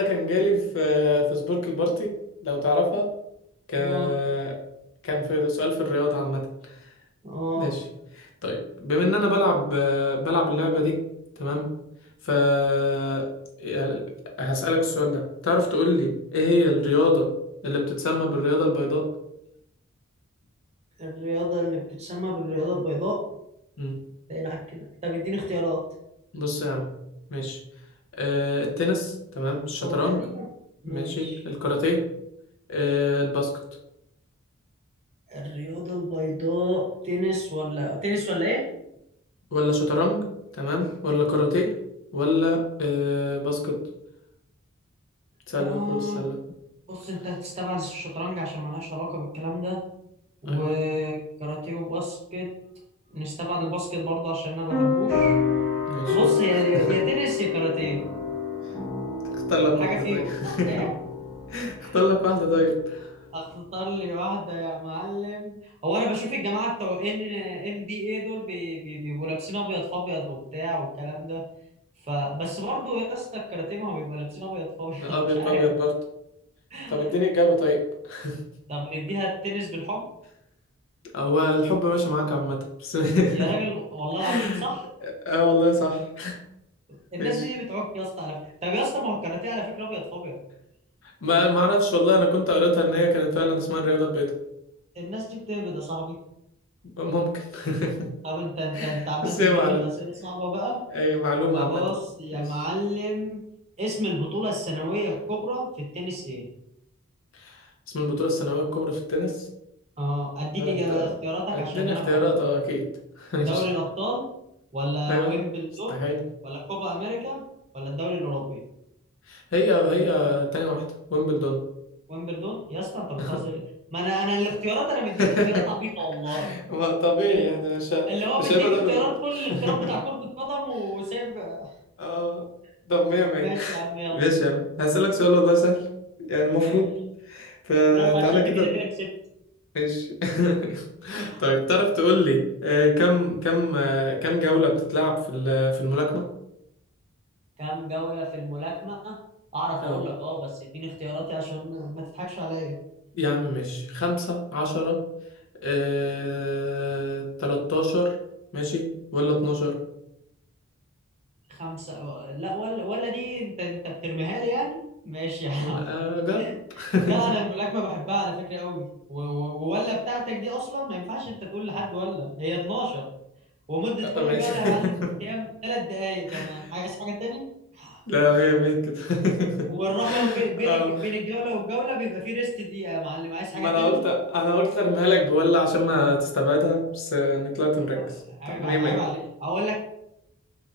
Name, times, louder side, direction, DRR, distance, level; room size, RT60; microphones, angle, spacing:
voice 1, 0.0-2.2 2.4-3.1 3.7-4.6 5.0-6.5 7.6-7.8 8.2-11.0 11.4-11.7 12.2-13.3 13.6-14.0 14.4-17.3 17.6-19.1 23.8-24.0 26.3-26.9 27.3-27.6 28.2-30.3 30.9-32.0 32.7-33.5 39.5-40.3 40.6-41.7 42.1-43.8 45.5-46.3 50.4-50.7 55.9-56.3 59.5-60.7 61.5-63.1 75.0-75.9 76.9-78.4 81.1-83.5 84.2-84.6 85.3-86.4 87.2-87.4 91.2-94.3 97.0-98.0 98.7-99.8 100.9-101.8 102.3-102.5 107.4-107.6 107.9-109.4 110.6-111.1 111.5-112.8 113.2-113.6 115.1-115.3 115.9-116.2 119.3-120.8 121.1-121.6 123.2-123.4 125.2-125.7 126.3-128.1 128.4-129.0 129.5-129.8 132.0-132.5 132.9-133.8 134.1-135.8 136.2-136.9 137.3-138.7 139.7-146.3 149.8-150.0 153.1-155.0 155.6-158.2 158.5-159.8 165.6-167.2 174.1-175.1 176.3-176.5 178.1-179.7 180.0-180.9 183.5-188.0 188.5-189.0, left 2 dB, 65° left, 1 dB, 0.6 m, -24 dB
voice 2, 3.7-4.1 7.2-7.8 21.0-23.2 24.3-25.8 29.8-30.5 30.8-31.4 35.3-38.7 45.5-46.3 46.9-49.8 50.4-52.5 53.1-55.4 56.1-58.0 59.7-60.9 61.8-62.0 63.3-71.4 72.1-75.8 76.7-77.1 78.7-80.1 83.3-84.9 86.9-90.4 94.9-96.2 98.2-100.8 101.5-103.4 103.8-106.4 110.0-112.2 113.4-114.3 114.7-116.0 116.4-117.4 117.7-118.6 122.1-123.6 123.9-126.6 127.3-127.5 128.1-131.7 133.3-134.3 136.6-136.9 137.9-139.1 141.3-141.4 147.6-149.2 149.5-152.8 161.5-164.8 165.0-165.9 166.4-173.1 173.7-177.5 177.7-178.0 179.7-184.0 188.4-189.8, equal, 30° right, -1 dB, 0.6 m, -30 dB
sound 1, 54.7-62.8, left 5 dB, 5° left, 1.2 m, -27 dB
3.0 x 2.5 x 2.4 m, 0.80 s
head